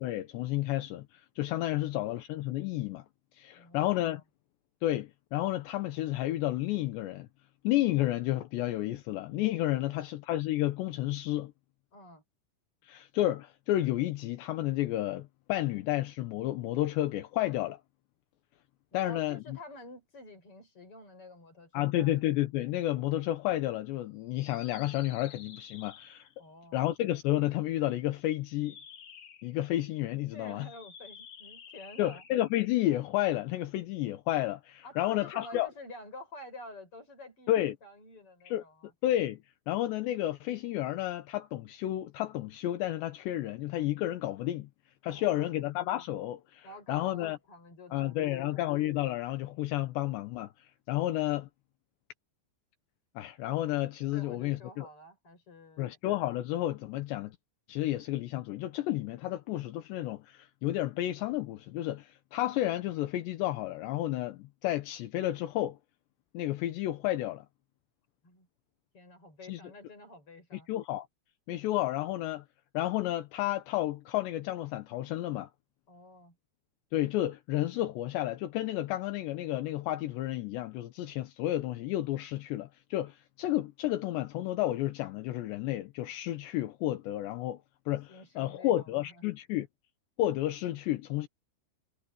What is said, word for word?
对，重新开始，就相当于是找到了生存的意义嘛。然后呢，对，然后呢，他们其实还遇到了另一个人，另一个人就比较有意思了，另一个人呢，他是他是一个工程师，嗯就是就是有一集他们的这个伴侣带式摩托摩托车给坏掉了，但是哦，就呢，是他们自己平时用的那个摩托啊，对对车坏了。对对对，那个摩托车坏掉了，就你想两个小女孩儿肯定不行嘛。然后哦，这个时候呢，他们遇到了一个飞机，一个飞行员，你知道吗？竟然还有飞机，天就呐！那个飞机也坏了，那个飞机也坏了。啊，然后呢，不是什他需要么就是两个坏掉的都是在地铁对相遇的那是，种啊。对，然后呢，那个飞行员呢，他懂修，他懂修，但是他缺人，就他一个人搞不定，他需要人给他哦，搭把手。然后刚好然后呢，他们就啊、对，然后刚好遇到了，然后就互相帮忙嘛。然后呢，哎，然后呢，其实就最后就我跟你说，就修好了，还不是是修好了之后怎么讲呢？其实也是个理想主义，就这个里面他的故事都是那种有点儿悲伤的故事，就是他虽然就是飞机造好了，然后呢，在起飞了之后，那个飞机又坏掉了。天呐，好悲伤，那真的好悲没伤。修好，没修好，然后呢，然后呢，他靠靠那个降落伞逃生了嘛。哦，对，就是人是活下来，就跟那个刚刚那个那个那个画地图的人一样，就是之前所有东西又都失去了。就这个这个动漫从头到尾就是讲的就是人类就失去获得，然后不是新呃生那种，获得失嗯，去，获得失去，重新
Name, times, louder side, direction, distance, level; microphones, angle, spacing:
voice 1, 0.0-3.1 3.3-4.2 4.8-7.3 7.7-11.5 12.8-17.8 18.9-19.6 21.7-26.3 26.7-28.8 29.4-30.7 32.0-35.7 37.5-37.8 38.5-38.6 39.0-39.4 39.7-44.7 45.0-47.4 47.9-51.5 53.2-54.9 55.8-57.4 57.7-65.8 66.4-67.5 69.5-69.6 70.5-71.1 71.5-72.5 72.8-75.5 76.9-87.6 87.9-89.7 90.2-91.3, left 15 dB, 80° left, 3.3 m, -31 dB
voice 2, 1.8-2.1 3.5-4.2 9.7-10.1 11.9-12.2 18.9-22.1 26.4-26.8 30.3-32.2 34.8-38.9 45.1-45.6 46.6-48.6 54.1-56.0 68.2-68.5 68.9-70.7 75.9-76.4 88.1-89.3, left 1 dB, 30° left, 8.3 m, -50 dB
sound 1, 24.3-26.5 28.5-29.5 30.5-32.7 34.8-35.7, left 7 dB, 55° left, 3.6 m, -51 dB
omnidirectional pair, 5.0 m